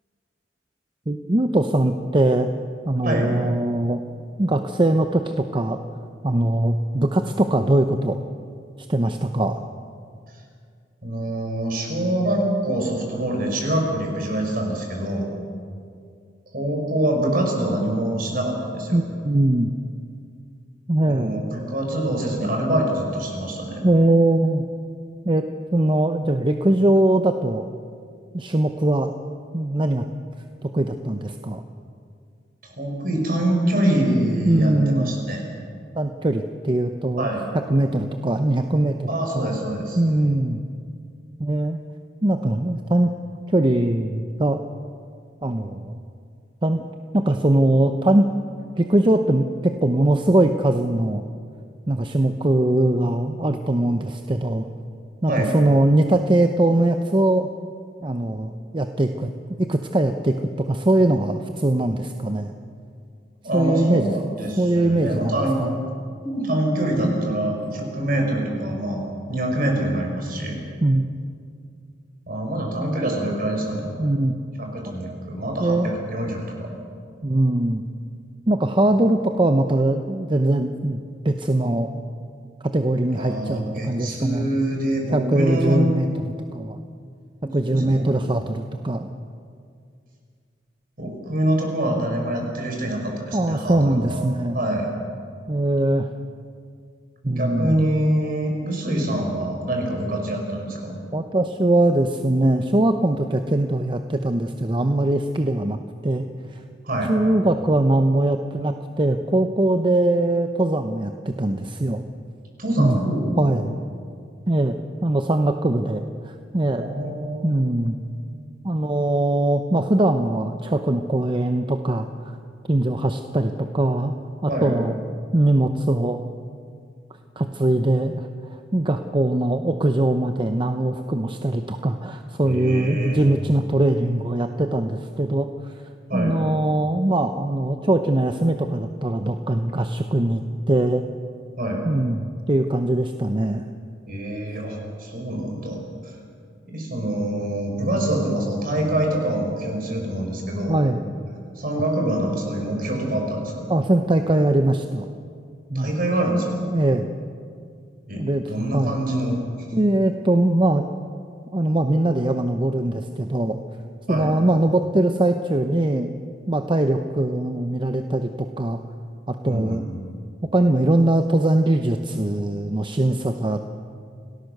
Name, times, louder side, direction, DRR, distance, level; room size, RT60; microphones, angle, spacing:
voice 1, 1.1-2.5 2.8-4.0 4.4-5.8 6.2-8.2 8.8-9.6 18.9-19.7 20.9-21.3 23.8-24.6 25.2-25.4 25.7-27.7 28.3-29.1 29.5-30.0 30.6-31.6 34.4-35.2 35.9-37.3 37.5-39.1 39.3-39.6 39.9-40.6 41.4-41.8 42.2-43.1 43.5-44.6 45.4-46.0 46.6-46.9 47.1-48.3 48.8-51.3 51.9-54.7 55.2-57.5 58.0-59.3 59.6-62.5 63.5-64.1 64.6-65.7 70.8-71.0 74.0-74.3 75.6-75.9 77.2-77.8 78.5-81.0 81.2-82.0 82.6-84.5 85.1-86.1 86.4-86.8 87.5-89.1 93.3-94.6 95.5-96.1 97.2-97.8 101.1-105.8 106.0-106.6 107.1-112.0 112.8-113.0 113.4-113.7 114.5-114.7 115.0-116.8 117.4-118.0 118.6-122.4 122.7-124.1 124.4-124.9 125.3-126.2 127.4-135.7 136.1-141.0 141.8-143.6 150.7-151.0 153.7-155.1 155.7-155.9 156.7-157.1 158.2-158.4 158.7-158.9 159.7-160.8 161.5-163.6 164.1-166.1 166.5-168.8 169.3-169.8 170.5-173.7, right 1 dB, 25° right, 7 dB, 0.8 m, -21 dB
voice 2, 11.0-15.3 16.5-19.0 21.0-23.8 32.6-35.4 37.2-37.4 39.1-40.0 55.3-55.5 63.4-65.6 66.2-70.6 72.3-74.0 74.6-76.7 83.2-85.8 87.4-88.1 91.0-94.2 94.5-94.9 97.3-101.0 106.8-107.1 112.6-113.6 116.8-117.5 124.5-124.7 132.4-133.2 136.1-136.4 141.6-141.8 144.1-146.1 146.6-150.8 151.6-153.7 155.7-156.6 158.1-159.6 164.1-164.3 169.4-170.0, right 1 dB, 50° right, 1 dB, 5.4 m, -25 dB
27.0 x 18.5 x 6.6 m, 2.3 s
head